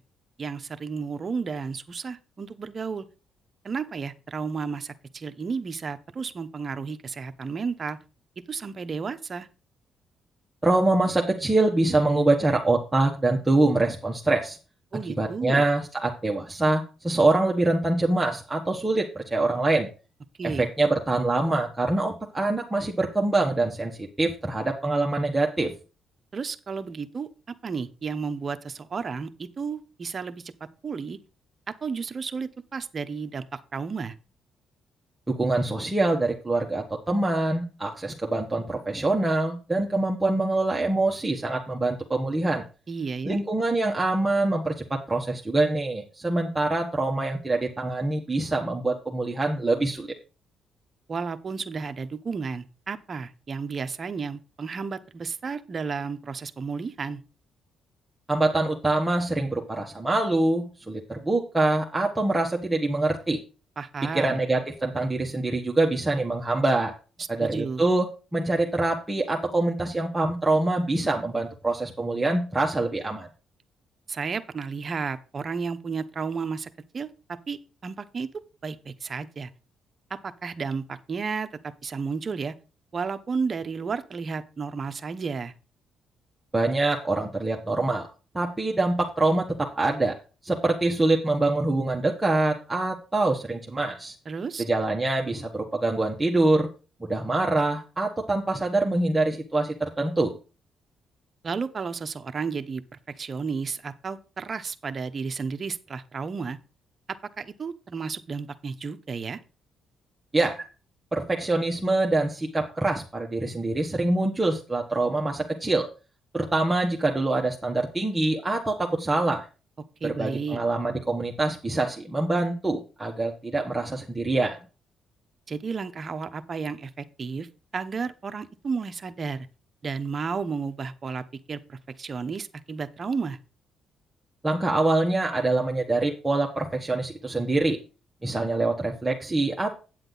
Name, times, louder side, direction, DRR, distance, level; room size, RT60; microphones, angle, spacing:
voice 1, 0.4-3.1 3.6-8.0 8.5-9.5 14.9-15.6 20.4-20.7 26.3-30.5 30.8-31.2 31.7-34.1 42.9-43.4 51.1-57.2 63.8-64.4 67.4-67.8 74.1-78.3 78.6-79.5 80.1-82.5 82.9-85.5 94.3-94.6 101.4-102.8 103.2-106.6 107.1-109.4 120.0-120.6 125.5-127.5 127.7-129.5 129.8-133.4, right 5 dB, 40° right, 9 dB, 0.9 m, -32 dB
voice 2, 10.6-14.6 15.2-19.9 20.4-25.7 35.3-42.6 43.3-50.1 58.3-63.4 64.1-66.9 67.3-73.3 86.5-88.1 88.3-90.2 90.4-94.1 94.6-96.7 97.0-100.3 110.3-110.6 111.1-115.9 116.3-119.4 120.0-124.6 134.4-137.8 138.2-139.7, right 2 dB, 15° right, 0 dB, 1.3 m, -25 dB
9.2 x 7.7 x 3.9 m, 0.33 s
cardioid pair, 90°, 0 cm